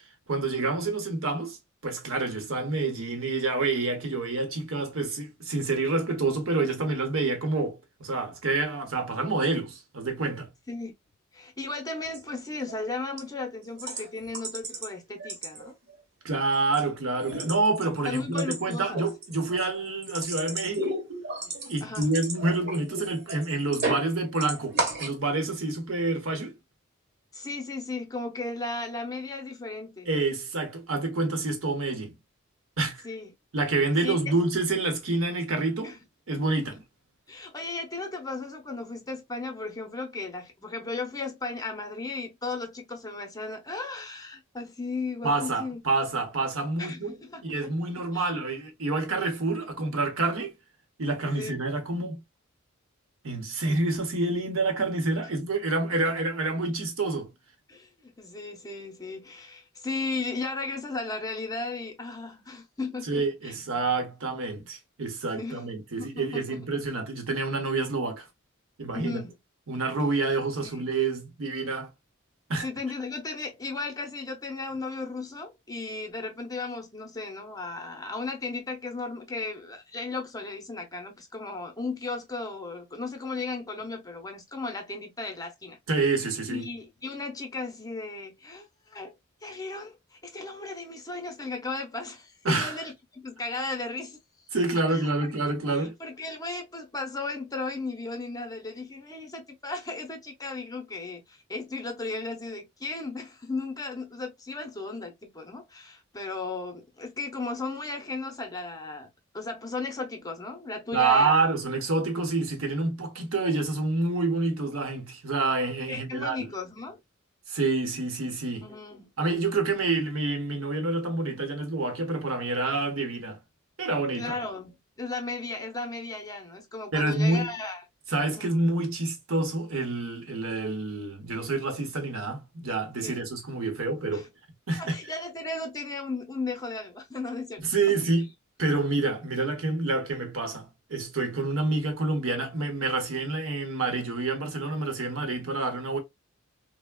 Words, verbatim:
Cuando llegamos y nos sentamos, pues claro, yo estaba en Medellín y ella veía que yo veía chicas, pues sí, sin ser irrespetuoso, pero ellas también las veía como, o sea, es que, o sea, pasan modelos, haz de cuenta. Sí. Igual también, pues sí, o sea, llama mucho la atención porque tienen otro tipo de estética, ¿no? Claro, claro, claro. No, pero por Están muy ejemplo, haz de cuenta, yo, voluptuosas. yo fui a la Ciudad de México y tú Ajá. ves mujeres bonitas en, el- en- en los bares de Polanco, en los bares así super fashion. Sí, sí, sí, como que la, la media es diferente. Exacto, haz de cuenta si es todo Medellín. Sí, La que vende sí. los es- dulces en la esquina en el carrito es bonita. Oye, ¿y a ti no te pasó eso cuando fuiste a España, por ejemplo, que la, por ejemplo, yo fui a España, a Madrid y todos los chicos se me hacían ¡ah! Así, Pasa, guapísimos. pasa, pasa mucho y es muy normal. I- Iba al Carrefour a comprar carne y la Sí. carnicera era como, ¿en serio es así de linda la carnicera? Es- era, era, era, era muy chistoso. Sí, sí, sí. Sí, ya regresas a la realidad y ah. Sí, exactamente, Sí. exactamente. Es, es- es impresionante. Yo tenía una novia eslovaca, Ujú. imagínate, una rubia de ojos Sí. azules, divina. Sí, te entiendo. Yo tenía, igual casi yo tenía un novio ruso y de repente íbamos, no sé, ¿no? A, a una tiendita que es normal, que el Oxxo le dicen acá, ¿no? Que es como un kiosco, no sé cómo le digan en Colombia, pero bueno, es como la tiendita de la esquina. Sí, sí, sí, sí. Y, y una chica así de, "Ay, ¿ya vieron? Es el hombre de mis sueños el que acaba de pasar. Y yo del pues cagada de risa. Sí, claro, claro, claro, claro. Porque el güey pues pasó, entró y ni vio ni nada. Y le dije, güey, esa tipa, esa chica dijo que esto y lo otro. Y él así de, ¿quién? Nunca, o sea, pues iba en su onda el tipo, ¿no? Pero es que como son muy ajenos a la, o sea, pues son exóticos, ¿no? La tuya, Claro, son exóticos y si tienen un poquito de belleza son muy bonitos la gente, o sea, en, en general. hegemónicos, ¿no? Sí, sí, sí, sí. Ujú. A mí, yo creo que mi, mi, mi novia no era tan bonita allá en Eslovaquia, pero para mí era divina. Era bonita. Claro, es la media, es la media ya, ¿no? Es como Pero cuando es llega. muy, ¿sabes qué es Ujú. muy chistoso? El, el, el- yo no soy racista ni nada, ya decir Sí. eso es como bien feo, pero Ya de tener eso tiene un, un dejo de algo, no, no es cierto. sí, sí. Pero mira, mira la que, la que me pasa. Estoy con una amiga colombiana, me, me recibe en, en Madrid, yo vivía en Barcelona, me recibe en Madrid para darle una vuelta.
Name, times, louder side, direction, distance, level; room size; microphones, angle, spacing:
voice 1, 0.3-1.6 1.8-10.5 16.2-21.0 21.7-26.5 30.1-32.1 32.8-33.1 33.5-36.0 36.3-36.8 45.2-50.5 51.0-52.2 53.2-57.3 63.0-68.3 68.8-69.2 69.7-71.9 72.5-72.7 85.9-86.7 92.4-92.8 94.5-95.9 110.9-116.5 117.5-118.7 119.2-123.4 123.8-124.4 126.9-127.5 128.1-134.3 134.7-135.0 137.6-138.3 138.6-146.0, right 3 dB, 75° right, 0.9 m, -28 dB
voice 2, 11.3-15.7 18.1-19.0 21.8-22.1 27.3-30.1 33.0-33.3 34.0-34.4 35.8-36.0 37.3-45.8 46.8-47.7 48.1-48.4 51.3-51.6 57.7-63.5 65.3-66.7 68.9-69.4 70.6-70.8 72.5-85.8 86.5-89.1 89.4-94.2 94.9-95.1 95.7-111.4 115.9-117.0 118.6-119.1 124.1-127.8 128.3-128.6 133.0-133.2 134.1-134.3 134.8-137.7, left 3 dB, 20° left, 0.7 m, -35 dB
sound 1, 12.1-12.2 12.6-12.9 13.2-13.3 13.8-14.9 15.2-16.0 16.3-16.9 17.1-24.1 24.3-25.2, right 2 dB, 50° right, 1.1 m, -34 dB
3.4 x 2.1 x 2.2 m
head